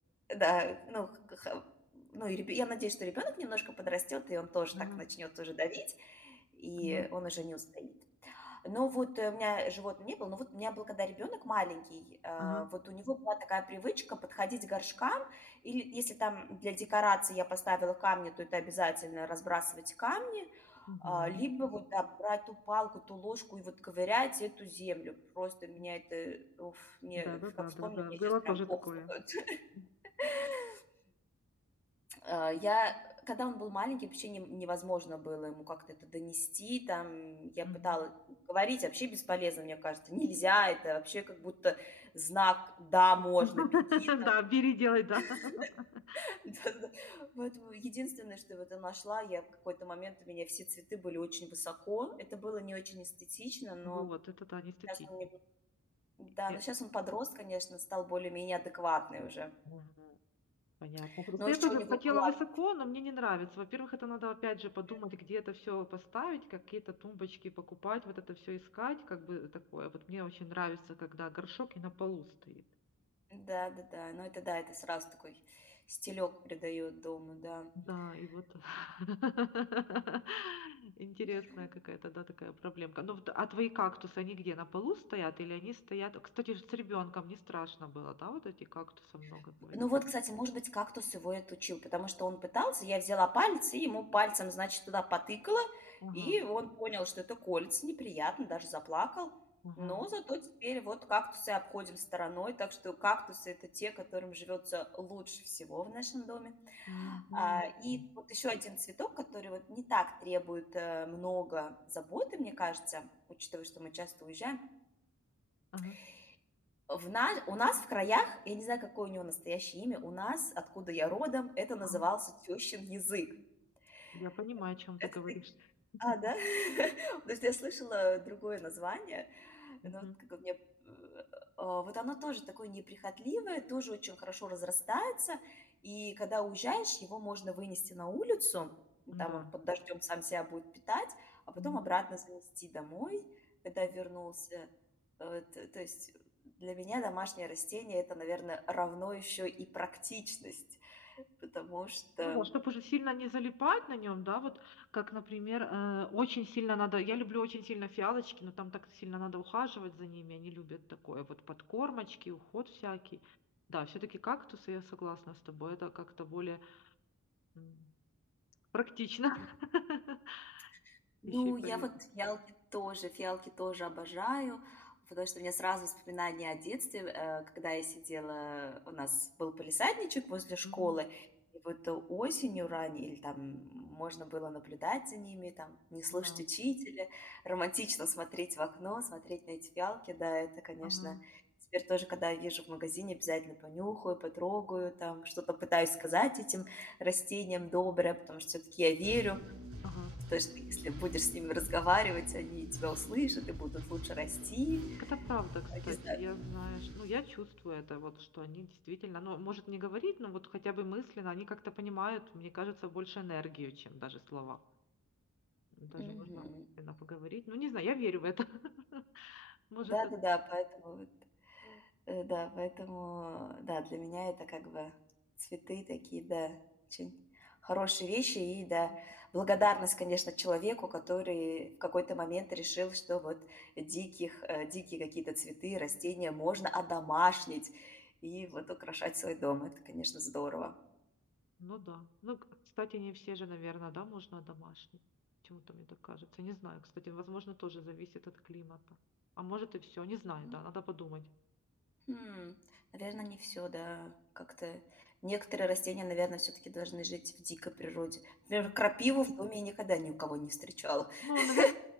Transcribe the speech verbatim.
Да, ну, х ха ну, и реб я надеюсь, что ребенок немножко подрастет, и он тоже так Мгм. начнет тоже давить, и Мгм. он уже не устоит. Но вот, э, у меня животных не было, но вот у меня был когда ребенок маленький, а, Ага. вот у него была такая привычка подходить к горшкам, или если там для декорации я поставила камни, то это обязательно разбрасывать камни, а, Мгм. либо вот, да, брать ту палку, ту ложку и вот ковырять эту землю. Просто меня это, уф, мне, как Да-да-да, вспомню, да-да. мне щас Было прям тоже плохо такое. становится. М. А, я, когда он был маленький, вообще нем невозможно было ему как-то это донести, там, я Мгм. пыталась говорить, вообще бесполезно, мне кажется. Нельзя, это вообще как будто знак: "Да, можно, беги там". Да, бери, делай, да. Да-да. Поэтому единственное, что вот я нашла, я в какой-то момент у меня все цветы были очень высоко. Это было не очень эстетично, но Вот, это да, не щас он эстетично. нем да, но Э щас он подрос, конечно, стал более-менее адекватный уже. Мгм. Понятно. Но Просто я еще у тоже него хотела была высоко, но мне не нравится. Во-первых, это надо опять же Мгм. подумать, где это всё поставить, какие-то тумбочки покупать, вот это всё искать, как бы такое. Вот мне очень нравится, когда горшок и на полу стоит. Да-да-да, ну это да, это сразу такой стилёк придает дому, да. Да, и вот интересная какая-то, да, такая проблемка. Ну вот, а твои кактусы, они где, на полу стоят или они стоят Кстати ж, с ребенком не страшно было, да, вот эти кактусы много Ну вот, кстати, может быть, кактус его и отучил, потому что он пытался, я взяла палец и ему пальцем, значит, туда потыкала, Ага. и он понял, что это колется неприятно, даже заплакал. Но Ага. зато теперь вот кактусы обходим стороной, так что кактусы- это те, которым живется лучше всего в нашем доме. А, Мгм. и вот еще один цветок, который вот не так требует, э, много заботы, мне кажется, учитывая, что мы часто уезжаем. Ага. В на у нас в краях, я не знаю, какое у него настоящее имя, у нас, откуда я родом, это Ага. назывался тещин язык. Я понимаю, о чём ты Это ты говоришь. А, да? Потому что я слышала другое название, но вот Мгм. как мне, э, а, вот оно тоже такое неприхотливое, тоже очень хорошо разрастается, и когда уезжаешь, его можно вынести на улицу, там он М-да. под дождем сам себя будет питать, а потом Мгм. обратно занести домой, когда вернулся. Э, т то есть для меня домашнее растение- это, наверно, равно еще и практичность, потому Ну да, что чтоб уже сильно не залипать на нём, да, вот как, например, э, очень сильно надо я люблю очень сильно фиалочки, но там так сильно надо ухаживать за ними, они любят такое вот подкормочки, уход всякий. Да, всё-таки кактусы, я согласна с тобой, это как-то более, м, практично. Еще и Ну, я вот полезно. фиалки тоже фиалки тоже обожаю, потому что у меня сразу воспоминания о детстве, э, когда я сидела, у нас был палисадничек возле Мгм. школы, и вот осенью ранней или там можно было наблюдать за ними, там, не слушать Да. учителя, романтично смотреть в окно, смотреть на эти фиалки. Да, это, конечно, Ага. теперь тоже, когда я вижу в магазине, обязательно понюхаю, потрогаю, там, что-то пытаюсь сказать этим растениям доброе, потому что всё-таки я верю Ага. в то, что если будешь с ними разговаривать, они тебя услышат и будут лучше расти. Это правда, А, не кстати, знаю. я знаю, ш ну, я чувствую это вот, что они действительно, ну, может, не говорить, но вот хотя бы мысленно они как-то понимают, мне кажется, больше энергию, чем даже слова. Даже можно Мгм. мысленно поговорить. Ну, не знаю, я верю в это. Может, эт Да-да-да, поэтому вот, э, да, поэтому, да, для меня это как бы цветы такие, да, очень хорошие вещи. И да, благодарность, конечно, человеку, который в какой-то момент решил, что вот диких э, дикие какие-то цветы, растения можно одомашнить и вот украшать свой дом. Это, конечно, здорово. Ну да. Ну, к кстати, не все же, наверно, да, можно одомашнить. Почему-то мне так кажется. Не знаю, кстати, возможно, тоже зависит от климата. А может, и всё, не знаю, М. да, надо подумать. Хм, наверно, не всё, да. Как-то некоторые растения, наверно, всё-таки должны жить в дикой природе. Например, крапиву в доме я никогда ни у кого не встречала. Ну, навер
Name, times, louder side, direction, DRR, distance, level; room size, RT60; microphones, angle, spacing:
voice 1, 0.3-1.6 1.9-7.9 8.2-27.4 27.8-28.2 28.5-28.8 29.1-29.6 30.2-30.8 32.2-32.9 33.3-35.8 36.0-38.1 38.5-43.8 44.2-44.3 45.1-45.7 46.1-54.1 54.9-55.3 56.2-59.5 61.0-62.3 73.3-75.8 76.0-77.7 81.6-81.7 89.2-89.3 89.7-99.3 99.8-108.0 108.3-113.1 113.5-114.6 115.8-116.3 116.9-120.5 120.7-123.3 123.9-124.3 125.0-125.1 126.0-130.5 130.9-131.2 131.6-138.7 139.2-140.6 140.9-141.4 141.6-143.2 143.6-144.7 145.2-145.9 146.6-151.2 151.5-152.4 170.9-171.0 171.2-172.4 172.7-181.3 181.6-191.4 191.7-199.4 200.3-205.0 205.7-206.2 216.0-216.6 219.8-221.1 221.5-224.9 225.7-226.6 227.0-227.1 227.4-240.7 250.4-250.5 252.1-252.5 252.9-261.7, left 2 dB, 10° left, 9 dB, 0.7 m, -37 dB
voice 2, 6.8-7.1 12.4-12.7 20.9-21.5 25.8-25.9 27.1-29.1 29.8-29.9 37.6-38.0 43.4-45.7 46.1-46.4 53.8-55.1 56.5-56.6 59.7-60.1 60.8-72.6 77.8-89.8 96.0-96.4 99.6-100.0 106.9-107.6 107.9-108.0 115.7-116.0 121.8-122.0 124.1-125.5 126.1-126.3 129.8-130.2 139.1-139.5 141.6-141.9 143.8-143.9 152.2-163.3 163.7-166.8 167.6-167.9 168.7-170.7 171.3-171.9 180.6-181.0 186.1-186.4 190.8-191.2 199.8-200.1 205.1-214.6 215.8-216.5 216.8-220.0 241.6-242.4 242.8-244.9 245.5-248.8 249.4-251.3 258.6-258.8 261.2-261.7, left 7 dB, 65° left, 13 dB, 0.4 m, -39 dB
sound 1, 199.0-207.9, equal, 70° right, 7.0 m, -45 dB
22.5 x 16.5 x 2.2 m, 0.82 s
head